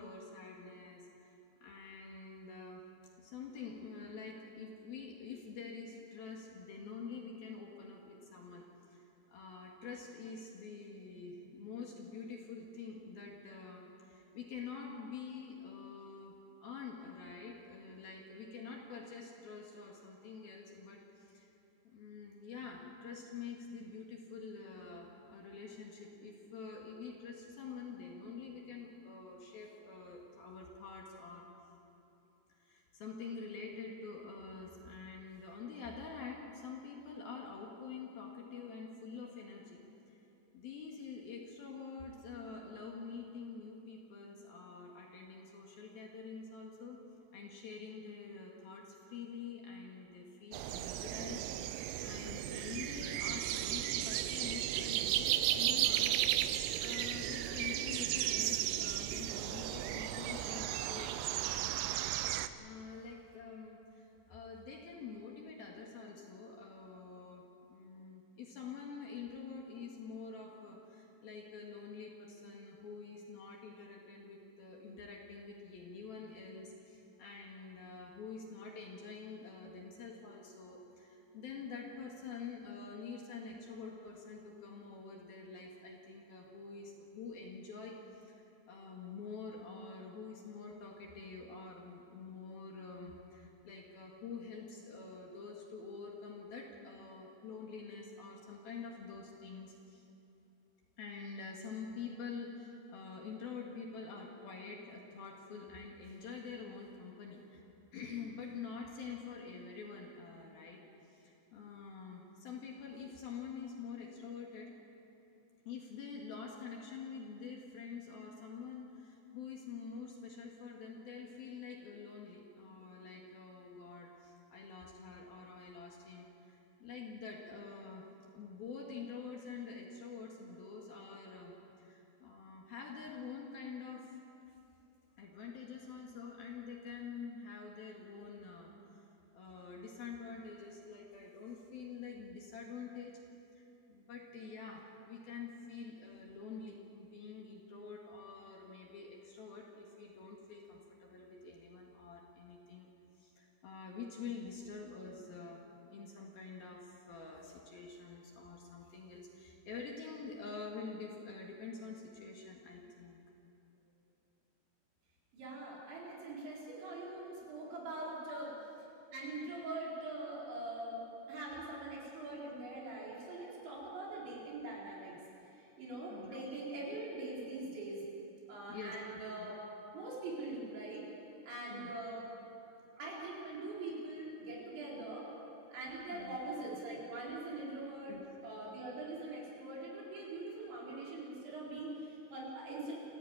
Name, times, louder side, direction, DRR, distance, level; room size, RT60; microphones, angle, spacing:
voice 1, 0.0-2.9 3.2-9.0 9.3-16.3 16.6-21.5 21.8-31.5 32.6-39.8 40.1-40.2 40.5-47.0 47.3-56.2 56.5-61.5 62.6-100.0 101.0-107.6 107.9-110.8 111.1-114.7 115.7-128.1 128.3-134.2 135.2-139.0 139.3-143.2 143.6-152.9 153.2-155.6 155.9-163.2 168.3-168.5 176.1-176.4 178.7-179.5 179.8-179.9 181.7-181.9 185.2-185.4 186.1-186.4 188.1-188.2 190.0-190.2, left 5 dB, 60° left, -1 dB, 3.2 m, -47 dB
sound 1, 50.5-62.5, right 13 dB, 90° right, 3.3 m, -35 dB
voice 2, 165.3-168.5 169.1-171.0 171.3-175.2 175.5-178.0 178.5-179.6 179.9-181.1 181.4-182.2 183.0-185.2 185.7-188.2 188.4-193.0, right 2 dB, 65° right, -4 dB, 6.9 m, -43 dB
27.5 x 14.5 x 8.7 m, 3.0 s
omnidirectional pair, 5.6 m